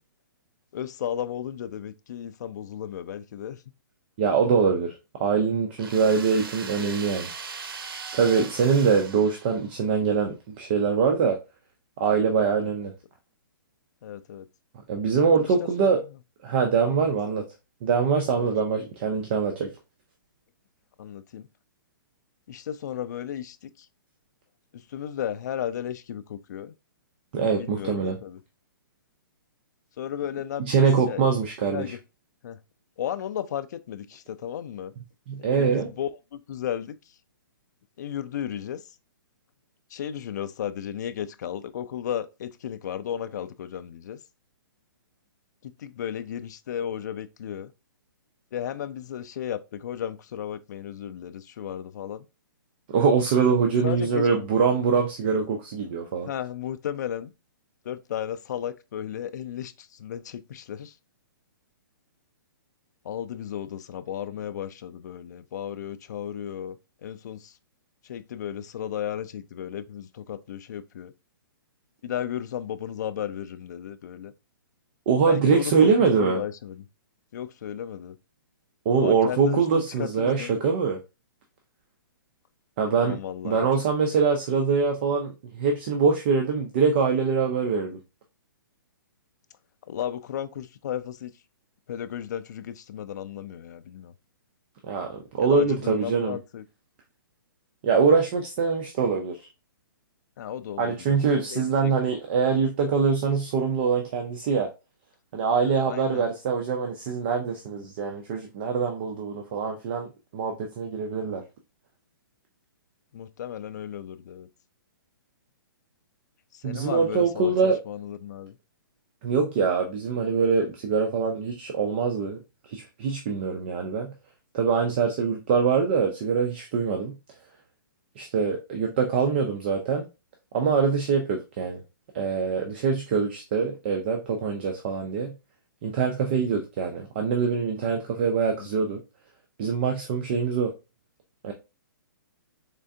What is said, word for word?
Öz sağlam olunca demek ki insan bozulamıyor belki de. Ya o da olabilir. Ailenin çünkü verdiği eğitim önemli yani. Tabii senin de doğuştan içinden gelen bir şeyler var da aile bayağı önemli. Evet, evet. Ya bizim İşte ortaokulda sonra ha devam var mı anlat. Devam varsa anlat ben baş... kendimkini anlatacaktım. anlatayım. İşte sonra böyle içtik. Üstümüz de herhalde leş gibi kokuyor. Evet Bilmiyorum da muhtemelen. tabii. Sonra böyle ne İçene yapacağız ya? kokmazmış Ya kardeşim. heh. O an onu da fark etmedik işte, tamam mı? Ee, Biz boğulduk, düzeldik. E, yurda yürüyeceğiz. Şey düşünüyoruz sadece, niye geç kaldık? Okulda etkinlik vardı, ona kaldık hocam diyeceğiz. Gittik, böyle girişte hoca bekliyor. Ya hemen biz de şey yaptık. Hocam kusura bakmayın, özür dileriz, şu vardı falan. o, o sırada hocanın Sonra yüzüne geç böyle buram buram sigara kokusu gidiyor falan. ha muhtemelen dört tane salak böyle elleş tütünden çekmişler. Aldı bizi odasına, bağırmaya başladı böyle. Bağırıyor, çağırıyor. En son s- çekti böyle, sırada ayağına çekti böyle. Hepimizi tokatlıyor, şey yapıyor. Bir daha görürsem babanıza haber veririm dedi böyle. Oha Belki de direkt onun söylemedi bozuntusu mi? Ayşe benim. Yok, söylemedi. Oğlum Ama kendi dışına ortaokuldasınız ya çıkartınca şaka mı? Ya ben bilmiyorum ben vallahi. olsam mesela sırada ya falan hepsini boş verirdim. Direkt ailelere haber verirdim. Allah, bu Kur'an kursu tayfası hiç pedagojiden, çocuk yetiştirmeden anlamıyor ya, bilmiyorum. Ya Ya da olabilir tabii acılarından mı canım. artık? Ya uğraşmak istememiş de olabilir. Ha, o da Hani olabilir. çünkü sizden Eğitecek. hani eğer yurtta kalıyorsanız sorumlu olan kendisi ya. Hani aileye haber Aynen. verse hocam hani siz neredesiniz yani çocuk nereden buldu bunu falan filan muhabbetine girebilirler. Muhtemelen öyle olurdu, evet. Senin Bizim var mı böyle salak ortaokulda saçma anıların abi? yok ya bizim hani böyle sigara falan hiç olmazdı. Hiç, hiç bilmiyorum yani ben. Tabii aynı serseri gruplar vardı da sigara hiç duymadım. İşte yurtta kalmıyordum zaten. Ama arada şey yapıyorduk yani. Ee, dışarı çıkıyorduk işte evden top oynayacağız falan diye. İnternet kafeye gidiyorduk yani. Annem de benim internet kafeye bayağı kızıyordu. Bizim maksimum şeyimiz o.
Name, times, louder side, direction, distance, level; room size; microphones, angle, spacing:
voice 1, 0.7-3.6 14.0-14.5 15.6-15.9 16.8-17.1 18.3-18.6 21.0-21.5 22.5-23.9 24.7-26.7 27.5-28.4 30.0-31.2 31.7-32.0 32.4-32.6 33.0-34.9 35.4-37.2 38.0-39.0 39.9-44.2 45.6-47.7 48.5-52.3 53.8-54.5 56.2-57.3 57.8-61.0 63.0-67.6 68.0-71.1 72.0-74.3 75.3-76.9 77.3-78.2 79.0-80.6 82.9-83.8 89.9-91.3 91.9-94.1 95.4-96.6 100.4-101.2 101.5-101.9 105.6-106.3 113.1-114.5 116.5-118.6 138.6-138.7, left 10 dB, 50° left, 0.4 m, -34 dB
voice 2, 4.2-7.3 8.1-11.4 12.0-12.9 14.9-16.0 16.4-17.4 17.8-19.7 27.3-28.2 30.7-31.9 35.3-35.9 52.9-56.3 75.1-76.4 78.9-81.0 82.8-83.2 83.4-88.0 94.8-96.4 97.8-99.5 100.8-104.7 105.3-111.4 116.6-117.8 119.2-122.4 122.6-124.1 124.5-127.2 128.2-130.1 130.5-131.8 132.1-135.3 135.8-139.0 139.6-140.7 141.4-141.5, right 5 dB, 30° right, 0.4 m, -24 dB
sound 1, 5.8-9.9, right 5 dB, 90° right, 0.7 m, -39 dB
3.7 x 3.2 x 2.6 m
hypercardioid pair, 165°, 12 cm